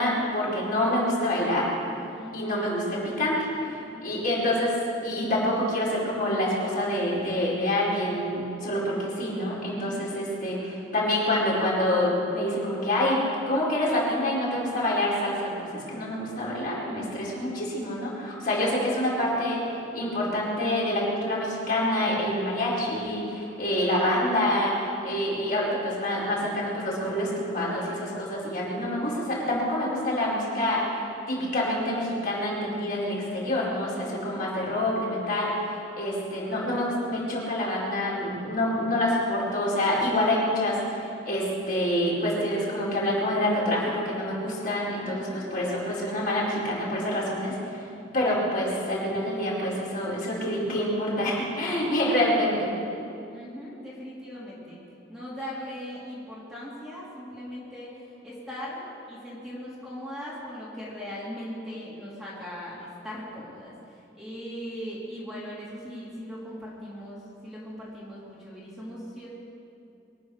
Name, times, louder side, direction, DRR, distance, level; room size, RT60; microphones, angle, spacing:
voice 1, 0.0-1.7 2.3-4.8 5.0-13.2 13.5-24.7 25.0-47.9 48.1-52.7, left 1 dB, 50° left, -6 dB, 4.8 m, -27 dB
voice 2, 2.1-2.4 3.9-4.0 9.7-10.1 18.5-18.7 34.0-34.5 45.0-45.4 47.9-48.2 51.5-52.1 52.5-52.6 53.3-54.8 55.1-69.3, equal, ahead, -8 dB, 3.2 m, -40 dB
24.0 x 9.2 x 6.5 m, 2.7 s
head